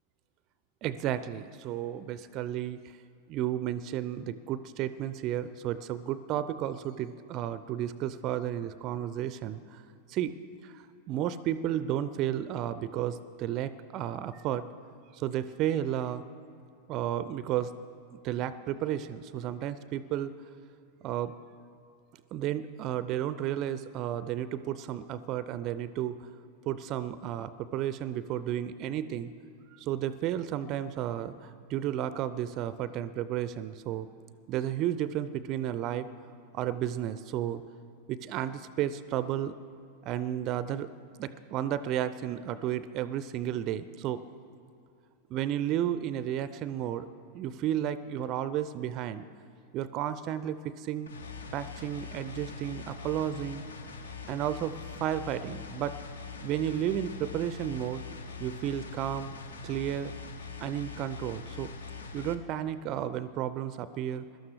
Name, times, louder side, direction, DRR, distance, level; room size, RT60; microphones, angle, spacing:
voice 1, 0.8-2.8 3.3-9.8 10.1-10.4 10.6-14.6 15.1-16.2 16.9-17.7 18.2-20.3 21.0-21.4 22.3-26.3 26.7-29.3 29.7-34.1 34.5-36.1 36.5-37.6 38.1-39.5 40.0-40.9 41.2-44.2 45.3-47.1 47.3-49.3 49.7-51.1 51.5-53.6 54.3-56.0 56.4-58.0 58.4-59.3 59.6-60.1 60.6-61.7 62.1-64.2, right 11 dB, 40° right, 15 dB, 0.4 m, -32 dB
sound 1, 51.1-62.3, left 4 dB, 70° left, 0.9 m, -43 dB
21.0 x 12.5 x 3.2 m, 2.5 s
figure-of-eight pair, 90°, 0 cm